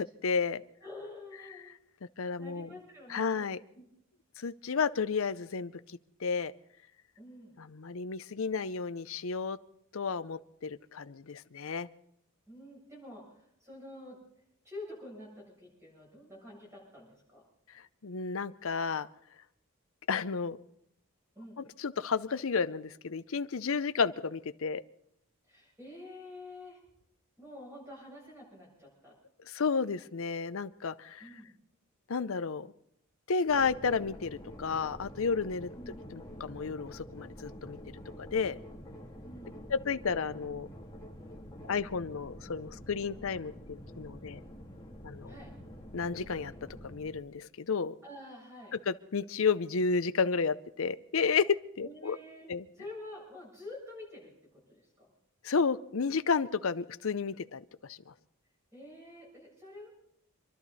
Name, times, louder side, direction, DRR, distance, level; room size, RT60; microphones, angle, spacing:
voice 1, 0.0-0.6 2.2-2.7 3.1-3.6 4.4-6.5 7.6-9.6 9.9-11.9 17.7-19.1 20.1-20.6 21.6-24.8 29.5-31.3 32.1-32.7 33.3-35.7 36.1-37.8 38.2-38.6 39.7-40.7 41.7-44.4 45.0-45.3 45.9-46.5 46.8-47.9 48.9-52.2 52.5-52.7 55.4-58.1, left 5 dB, 65° left, 13 dB, 0.6 m, -32 dB
voice 2, 0.8-1.7 2.4-3.8 7.2-7.5 12.5-14.2 14.6-17.4 21.3-21.6 25.5-26.8 27.4-29.2 31.2-31.5 35.7-36.0 39.2-39.6 45.3-45.5 48.0-48.8 51.8-52.5 52.7-54.3 54.7-55.1 58.7-59.9, left 1 dB, 10° right, -4 dB, 7.5 m, -48 dB
sound 1, 33.5-47.1, equal, 15° left, 2.6 m, -48 dB
26.5 x 12.0 x 4.1 m, 0.74 s
head